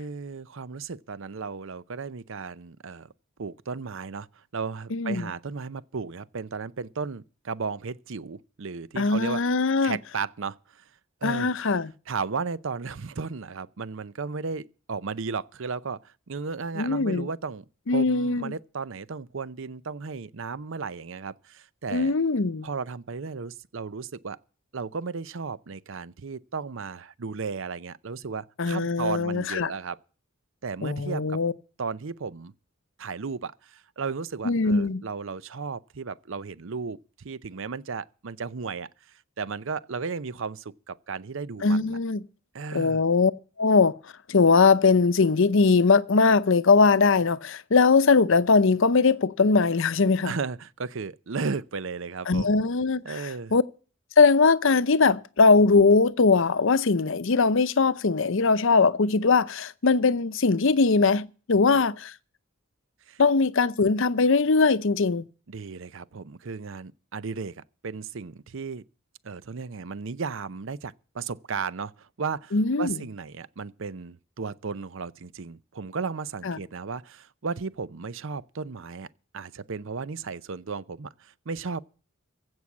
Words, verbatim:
คือความรู้สึกตอนนั้นเราเราก็ได้มีการเอ่อปลูกต้นไม้เนาะเราอืไปหามต้นไม้มาปลูกครับเป็นตอนนั้นเป็นต้นกระบองเพชรจิ๋วหรือที่อาเขาเรียกว่าแคคตัสเนาะเออาอค่ะถามว่าในตอนเริ่มต้นอะครับมันมันก็ไม่ได้ออกมาดีหรอกคือเราก็เงอะๆอืงะๆเนาะมไม่รู้ว่าต้องอืพรมเมล็ดมตอนไหนต้องพรวนดินต้องให้น้ำเมื่อไรอย่างเงี้ยครับแต่อืมพอเราทำไปเรื่อยๆเรารู้สเรารู้สึกว่าเราก็ไม่ได้ชอบในการที่ต้องมาดูแลอะไรเงี้ยเรารู้สึกว่าอาขั้นตอนมันเยอะอะคค่ะรับ แต่อ๋เมื่อเทียบกับอตอนที่ผมถ่ายรูปอะเรายังรู้สึกอืว่าเออเรามเราชอบที่แบบเราเห็นรูปที่ถึงแม้มันจะมันจะห่วยอะแต่มันก็เราก็ยังมีความสุขกับการที่ได้ดูมันน่ะอาเออ๋อถือว่าเป็นสิ่งที่ดีมากๆเลยก็ว่าได้เนาะแล้วสรุปแล้วตอนนี้ก็ไม่ได้ปลูกต้นไม้แล้วใช่ไหมคะ อก็คือเลิกไปเลยเลยครับผมอาเออโอ้แสดงว่าการที่แบบเรารู้ตัวว่าสิ่งไหนที่เราไม่ชอบสิ่งไหนที่เราชอบอะคุณคิดว่ามันเป็นสิ่งที่ดีไหมหรือว่าต้องมีการฝืนทำไปเรื่อยๆจริงๆดีเลยครับผมคืองานอดิเรกอะเป็นสิ่งที่เอ่อต้องเรียกไงมันนิยามได้จากประสบการณ์เนาะว่าอืว่ามสิ่งไหนอะมันเป็นตัวตนของเราจริงๆผมก็ลองมาสังเกตค่ะนะว่าว่าที่ผมไม่ชอบต้นไม้อะอาจจะเป็นเพราะว่านิสัยส่วนตัวของผมอะไม่ชอบ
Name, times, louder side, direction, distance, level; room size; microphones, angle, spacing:
voice 1, 0.0-3.1 3.4-9.4 9.8-10.8 11.2-11.5 12.1-22.1 22.6-24.4 24.7-30.0 30.6-31.4 31.8-32.5 33.0-42.0 42.5-43.0 50.2-52.6 53.0-53.5 63.1-63.2 65.5-68.8 69.2-79.1 79.3-81.8, right 5 dB, 65° right, 0.6 m, -35 dB
voice 2, 4.9-5.3 9.0-10.0 11.2-11.9 16.8-17.3 17.9-18.5 21.9-22.7 28.6-29.7 30.8-31.5 34.4-35.0 41.6-42.2 42.7-43.3 43.6-43.9 44.3-50.3 52.3-53.6 54.2-62.1 63.2-65.2 72.5-72.9 76.4-76.6, left 4 dB, 65° left, 0.7 m, -21 dB
15.5 x 6.3 x 8.5 m
head